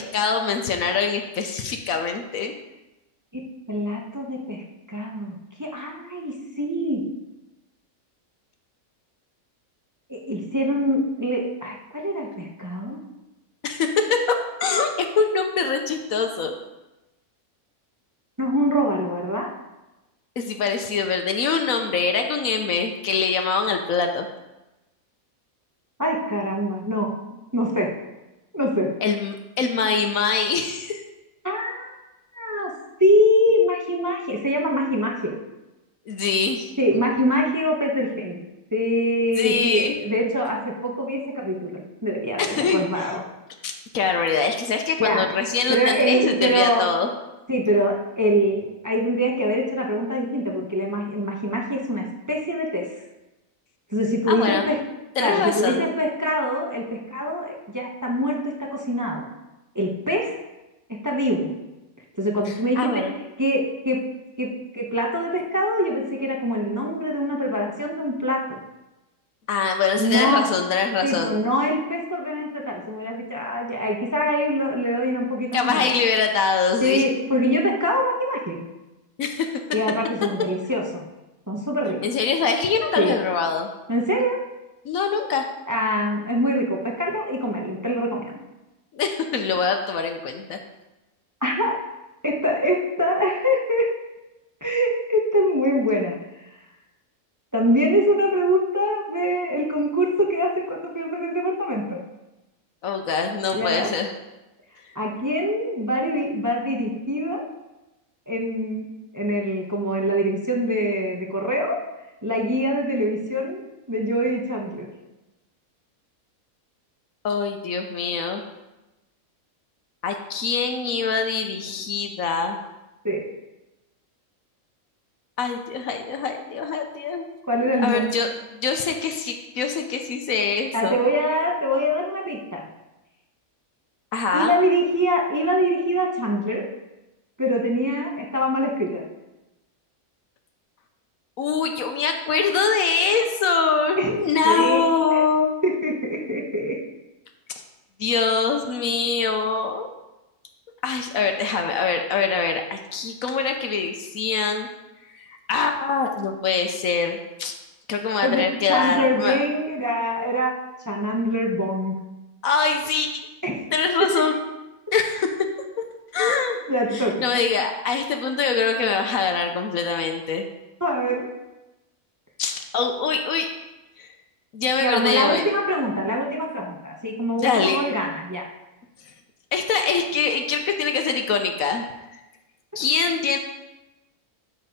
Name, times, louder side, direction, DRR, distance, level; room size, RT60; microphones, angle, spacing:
voice 1, 0.0-2.5 13.6-16.5 20.4-24.3 29.0-31.0 36.1-36.7 39.4-40.0 42.4-42.8 43.6-47.1 54.3-54.7 55.2-55.9 62.5-63.1 69.5-71.4 75.5-77.0 79.2-79.5 82.0-83.7 84.8-85.5 88.9-90.6 102.8-104.1 117.2-118.4 120.0-122.6 125.4-127.2 127.8-131.0 134.1-134.6 141.4-145.6 148.0-149.9 150.8-154.7 155.5-157.5 157.9-159.4 162.4-163.3 163.7-164.3 164.9-165.3 166.1-166.6 166.9-170.5 172.4-173.5 174.0-174.1 174.5-175.4 177.4-177.8 179.5-181.8 182.8-183.4, left 5 dB, 75° left, 5 dB, 1.3 m, -23 dB
voice 2, 3.7-4.6 4.9-7.0 10.1-13.0 18.4-19.5 26.0-27.1 27.5-27.9 28.5-28.9 31.4-31.9 32.3-32.7 33.0-35.3 36.8-38.4 38.7-43.2 45.0-45.2 45.7-46.9 47.5-52.9 53.9-54.8 55.2-59.2 59.7-60.3 61.0-61.5 62.2-64.0 64.4-64.5 64.7-68.6 70.0-70.5 71.0-75.9 76.8-78.6 79.7-81.1 81.5-82.0 83.0-83.2 83.9-84.4 85.7-88.4 91.4-91.8 92.2-93.8 94.6-96.2 97.5-102.0 103.5-103.9 104.9-107.4 108.3-108.9 109.1-111.8 112.2-113.6 113.9-114.9 123.0-123.2 127.5-128.0 130.7-132.6 134.3-136.7 137.4-139.0 144.0-144.1 144.4-144.8 145.1-145.2 145.6-146.8 158.2-160.5 160.9-161.9 163.4-163.6 164.2-164.3 166.7-167.2 170.8-171.3 174.8-178.4, equal, 15° right, -1 dB, 1.0 m, -24 dB
12.5 x 4.5 x 5.2 m, 1.0 s
omnidirectional pair, 1.5 m